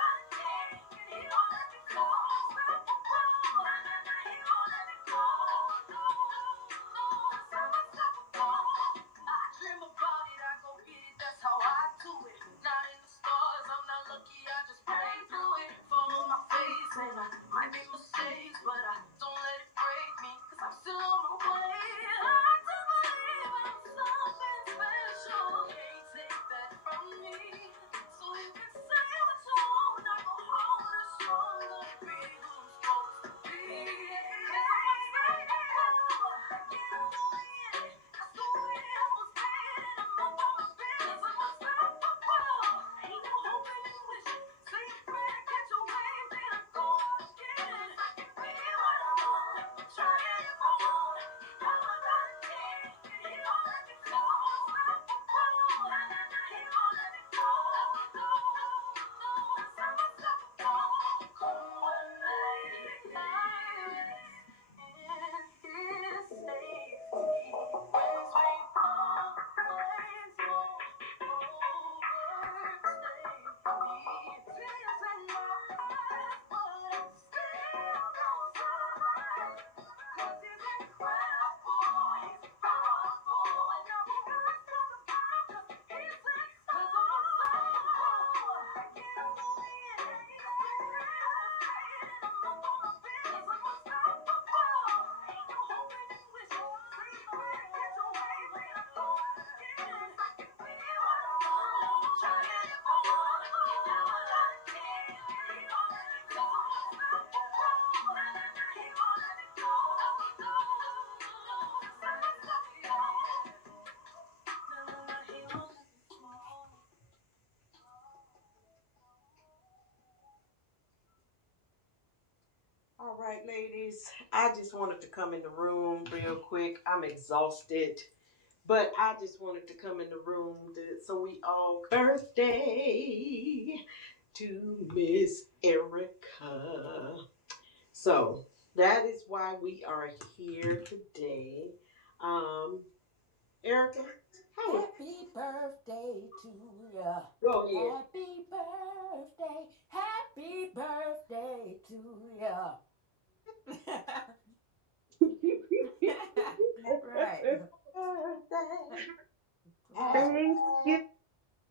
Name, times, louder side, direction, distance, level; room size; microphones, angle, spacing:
voice 1, 0.0-13.0 13.2-64.4 64.8-115.8 116.2-116.7 117.9-118.1 123.0-127.9 128.6-137.2 137.9-138.4 138.7-140.1 140.4-141.7 142.2-142.8 143.6-144.1 144.6-144.8 147.4-147.9 157.9-159.0 159.9-161.0, left 3 dB, 65° left, 1.3 m, -33 dB
voice 2, 144.6-147.3 147.7-152.8 153.7-154.2 155.8-157.6 158.9-159.0 159.9-160.4, right 1 dB, 5° left, 0.4 m, -40 dB
voice 3, 155.2-156.1 156.6-157.6 159.0-159.1 160.1-160.6 160.8-161.0, right 8 dB, 80° right, 0.9 m, -29 dB
3.0 x 2.7 x 3.0 m
omnidirectional pair, 1.2 m